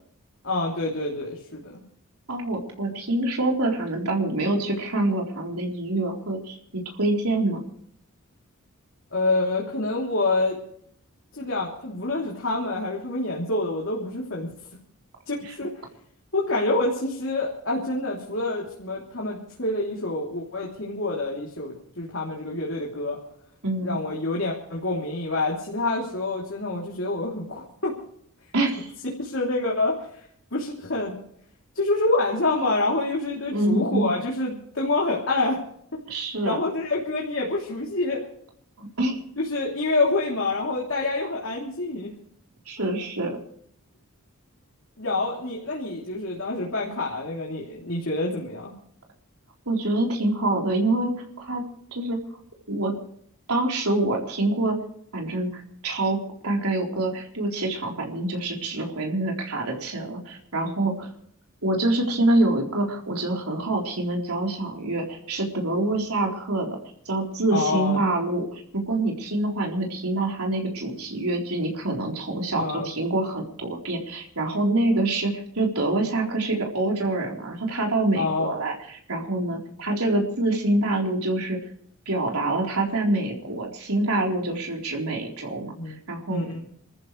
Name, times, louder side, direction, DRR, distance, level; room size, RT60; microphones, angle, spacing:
voice 1, 0.4-1.8 9.1-10.6 11.3-14.5 15.3-15.7 16.3-23.2 23.8-27.9 29.2-30.1 30.5-31.2 31.7-35.6 36.4-38.2 39.4-42.1 45.0-48.7 67.5-68.0 72.6-72.9 78.1-78.6 85.8-86.0 86.3-86.6, left 2 dB, 60° left, -3 dB, 3.3 m, -27 dB
voice 2, 2.3-7.6 15.4-15.5 23.6-24.0 28.5-28.9 33.5-34.1 36.1-36.6 38.8-39.2 42.7-43.4 49.7-51.6 51.9-52.2 52.7-52.9 53.5-54.8 55.1-56.2 56.4-61.1 61.6-66.8 67.1-81.6 82.1-85.7 86.1-86.4, right 2 dB, 85° right, 0 dB, 4.0 m, -26 dB
29.0 x 14.0 x 3.3 m, 0.66 s
head